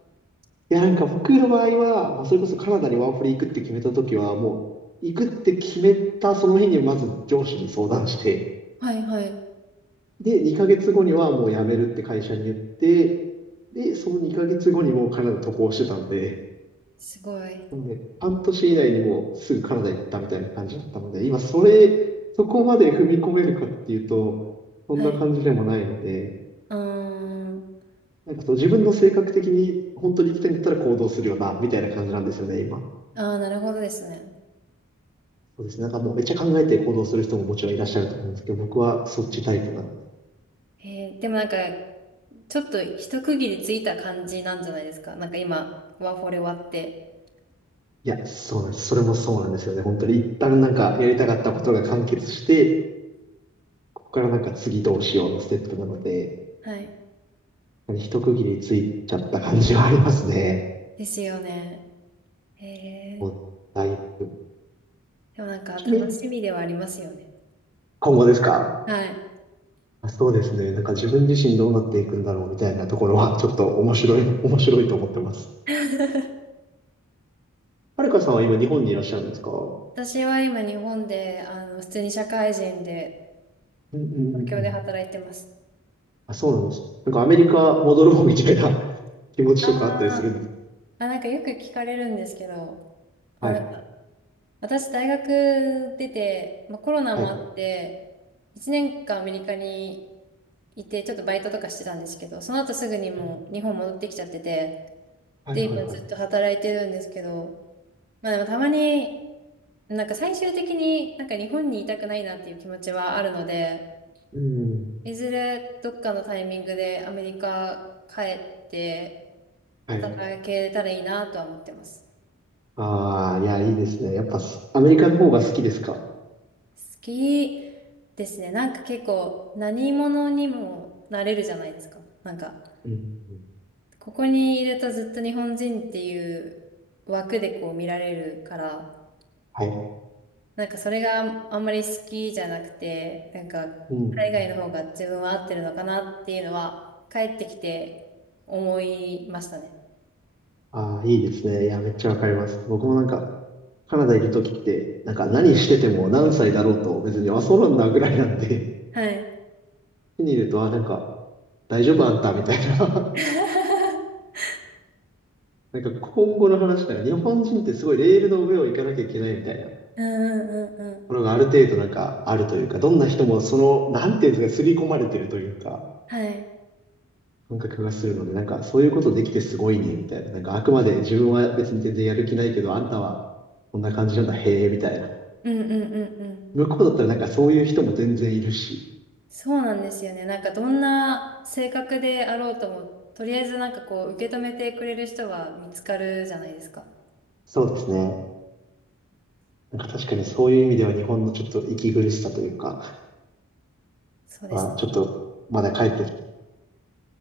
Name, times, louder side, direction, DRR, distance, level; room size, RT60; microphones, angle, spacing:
voice 1, 0.7-4.5 5.0-8.4 10.2-12.5 12.8-13.1 13.7-16.4 17.7-22.1 22.4-24.3 24.9-26.3 28.3-32.8 35.6-39.9 48.0-52.7 54.1-56.3 57.9-60.6 63.2-63.3 63.7-64.0 65.8-66.0 68.0-68.7 70.0-75.4 78.0-79.7 83.9-84.7 86.3-86.8 87.1-88.7 89.4-90.4 93.4-93.6 97.2-97.3 105.5-105.8 114.3-114.9 119.9-120.0 122.8-126.0 132.8-133.4 139.5-139.8 143.9-144.1 150.7-153.2 153.9-158.7 160.2-161.0 161.7-163.0 165.7-169.6 171.1-175.8 177.5-183.1 183.7-185.1 186.5-188.8 197.5-198.2 199.7-202.9 204.5-205.1 205.5-206.1, right 1 dB, 20° right, 4 dB, 2.7 m, -20 dB
voice 2, 8.8-9.4 17.0-17.6 25.0-25.2 26.7-27.6 33.1-34.3 40.8-41.7 42.3-45.6 46.0-46.9 56.6-56.9 61.0-61.8 62.6-63.3 65.4-67.2 68.9-69.2 75.7-76.3 80.0-83.1 84.5-85.4 89.6-90.2 91.0-92.8 93.4-93.6 94.6-97.9 98.7-100.0 100.9-104.7 105.5-107.5 108.2-109.1 109.9-113.8 115.0-117.8 118.1-118.4 118.7-119.1 119.9-121.8 127.0-127.5 128.2-131.8 132.2-132.5 134.1-136.5 137.1-138.9 140.6-143.7 144.2-146.7 147.1-147.9 148.5-149.7 158.9-159.3 163.1-164.0 164.3-164.6 170.0-171.0 176.1-176.5 185.4-186.5 189.3-192.9 193.2-196.9 204.4-204.6, right 2 dB, 45° right, 3 dB, 3.0 m, -27 dB
26.0 x 18.0 x 7.6 m, 1.0 s
head